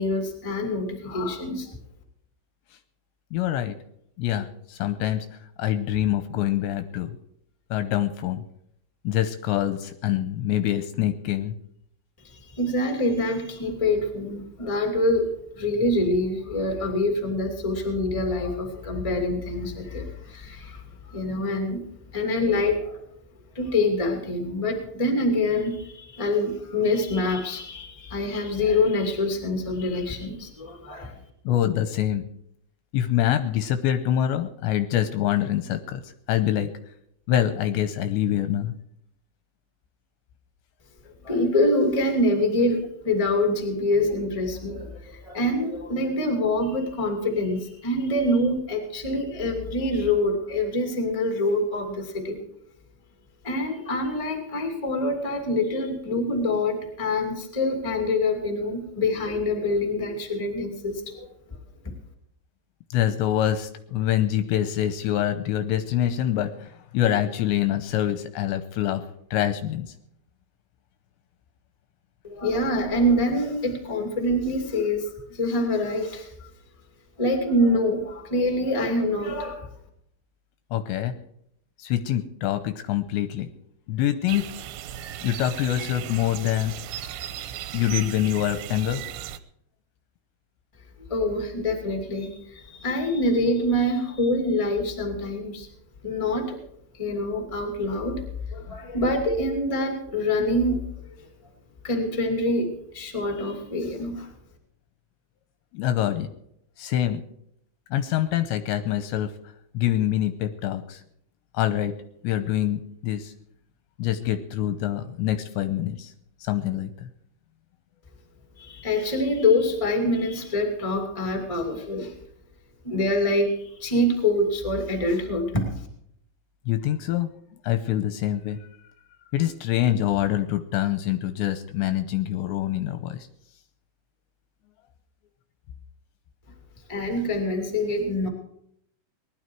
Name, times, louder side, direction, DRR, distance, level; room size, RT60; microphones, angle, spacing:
voice 1, 0.0-1.7 12.2-15.3 15.5-20.8 21.1-21.8 22.1-23.0 23.5-31.2 41.2-52.4 53.4-61.3 72.2-76.3 77.2-79.7 91.1-95.7 96.0-96.6 96.9-98.2 98.5-100.8 101.2-101.3 101.8-104.3 118.6-122.1 122.8-125.6 136.9-138.3, left 1 dB, 30° left, 2 dB, 0.5 m, -25 dB
voice 2, 3.3-3.7 4.2-5.3 5.6-7.1 7.7-8.4 9.0-11.5 31.5-32.3 32.9-36.7 37.3-38.7 62.9-69.0 69.3-69.9 80.7-81.1 81.8-83.5 83.9-84.5 85.2-86.8 87.7-89.0 105.7-106.3 106.8-107.2 107.9-109.3 109.7-111.0 111.5-111.9 112.2-113.3 114.0-116.1 116.4-117.1 126.7-127.3 127.6-128.6 129.3-133.3, left 11 dB, 80° left, 9 dB, 2.8 m, -25 dB
sound 1, 84.3-89.4, right 11 dB, 80° right, 2.8 m, -36 dB
20.0 x 11.5 x 4.7 m, 0.72 s
omnidirectional pair, 5.7 m